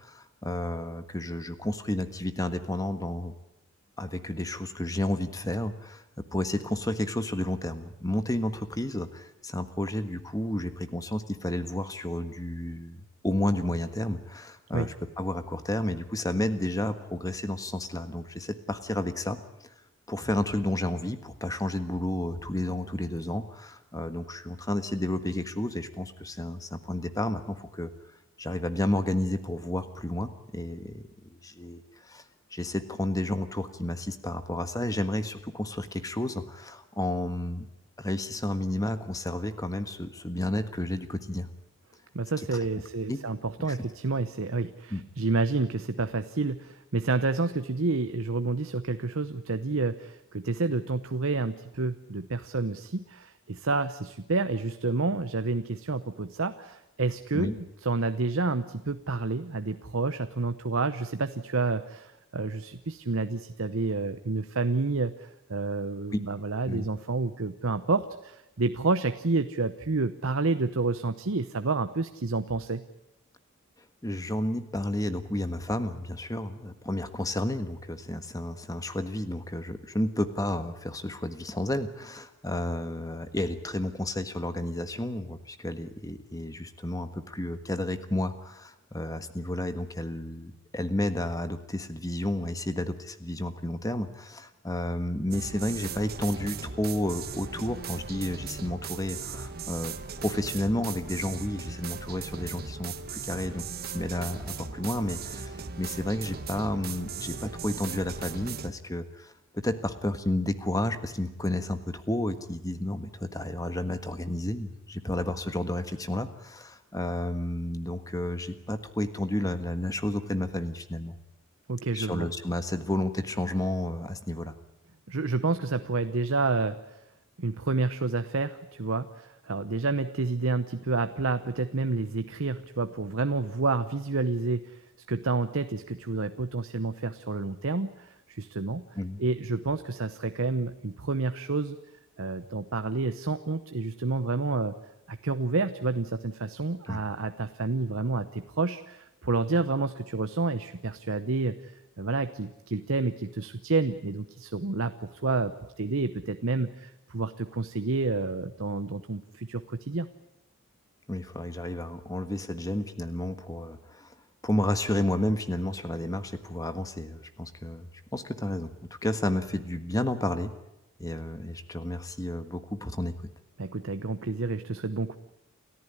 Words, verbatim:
heu, que je je construis une activité indépendante dans avec des choses que j'ai envie de faire, heu, pour essayer de construire quelque chose sur du long terme. Monter une entreprise, c'est un projet du coup où j'ai pris conscience qu'il fallait le voir sur du au moins du moyen terme. Heu, Oui. je peux pas voir à court terme et du coup ça m'aide déjà à progresser dans ce sens-là. Donc j'essaie de partir avec ça, pour faire un truc dont j'ai envie, pour pas changer de boulot, heu, tous les ans ou tous les deux ans. Heu, donc je suis en train d'essayer de développer quelque chose et je pense que c'est un c'est un point de départ. Maintenant, il faut que j'arrive à bien m'organiser pour voir plus loin et j'ai j'essaie de prendre des gens autour qui m'assistent par rapport à ça et j'aimerais surtout construire quelque chose en, mmh, réussissant un minima à conserver quand même ce ce bien-être que j'ai du quotidien, Bah, ça, qui est très c'est c'est c'est compliqué. important effectivement et c'est oui, Mmh. j'imagine que c'est pas facile, mais c'est intéressant ce que tu dis et je rebondis sur quelque chose où tu as dit, heu, que tu essaies de t'entourer un petit peu de personnes aussi et ça, c'est super et justement, j'avais une question à propos de ça. Est-ce que Oui. tu en as déjà un petit peu parlé à des proches, à ton entourage? Je sais pas si tu as, heu, je sais plus si tu me l'as dit, si tu avais, heu, une famille, heu, Oui. bah, voilà, Oui. des enfants ou que peu importe, des proches à qui tu as pu, heu, parler de ton ressenti et savoir un peu ce qu'ils en pensaient? J'en ai parlé donc oui à ma femme, bien sûr, la première concernée, donc heu, c'est un c'est un c'est un choix de vie, donc heu, je je ne peux pas faire ce choix de vie sans elle. Heu et elle est de très bons conseils sur l'organisation, puisqu'elle est est est justement un peu plus, heu, cadrée que moi, heu, à ce niveau-là et donc elle elle m'aide à adopter cette vision, à essayer d'adopter cette vision à plus long terme. Hem, mais c'est vrai que j'ai pas étendu trop, heu, autour. Quand je dis, heu, j'essaie de m'entourer, heu, professionnellement avec des gens, oui, j'essaie de m'entourer sur des gens qui sont un peu plus carrés, donc qui m'aident à à voir plus loin, mais mais c'est vrai que j'ai pas, mmh, j'ai pas trop étendu à la famille parce que peut-être par peur qu'ils me découragent, parce qu'ils me connaissent un peu trop et qu'ils se disent: «Non, mais toi, tu arriveras jamais à t'organiser». J'ai peur d'avoir ce genre de réflexion-là. Hem, donc heu, j'ai pas trop étendu la la la chose auprès de ma famille, finalement, OK, je sur le vois. sur ma cette volonté de changement, heu, à ce niveau-là. Je je pense que ça pourrait être déjà, heu, une première chose à faire, tu vois? Alors déjà mettre tes idées un petit peu à plat, peut-être même les écrire, tu vois? Pour vraiment voir, visualiser ce que tu as en tête et ce que tu voudrais potentiellement faire sur le long terme, justement Mmh. et je pense que ça serait quand même une première chose, heu, d'en parler sans honte et justement vraiment, heu, à cœur ouvert, tu vois? D'une certaine façon Oui. à à ta famille, vraiment à tes proches, pour leur dire vraiment ce que tu ressens et je suis persuadé, heu, voilà, qu'ils qu'ils t'aiment et qu'ils te soutiennent et donc ils seront là pour toi, pour t'aider et peut-être même pouvoir te conseiller, heu, dans dans ton futur quotidien. Oui, il faudrait que j'arrive à enlever cette gêne finalement pour, heu, pour me rassurer moi-même finalement sur la démarche et pouvoir avancer. Heu, je pense que je pense que tu as raison. En tout cas, ça m'a fait du bien d'en parler et heu et je te remercie, heu, beaucoup pour ton écoute. Bah, écoute avec grand plaisir et je te souhaite bon co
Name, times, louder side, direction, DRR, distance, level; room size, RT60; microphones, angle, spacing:
voice 1, 0.0-3.3 4.0-6.0 6.3-19.4 20.1-27.9 28.4-32.2 32.5-37.7 38.0-41.5 42.5-42.7 43.1-43.2 43.7-43.8 44.9-45.0 57.3-57.5 66.1-66.2 66.7-66.9 74.0-121.1 121.9-124.5 138.9-139.2 146.9-147.0 161.1-164.1 164.4-168.7 169.0-170.5 171.0-173.1, left 1 dB, 15° left, 10 dB, 1.5 m, -31 dB
voice 2, 42.1-72.8 121.7-122.3 125.1-126.8 127.4-134.8 135.1-138.8 139.2-141.8 142.2-144.7 145.1-151.7 152.0-160.1 173.6-175.2, right 3 dB, 65° right, 10 dB, 0.9 m, -29 dB
sound 1, 95.3-108.7, right 5 dB, 45° right, 1.3 m, -38 dB
29.0 x 14.0 x 10.0 m, 0.89 s
head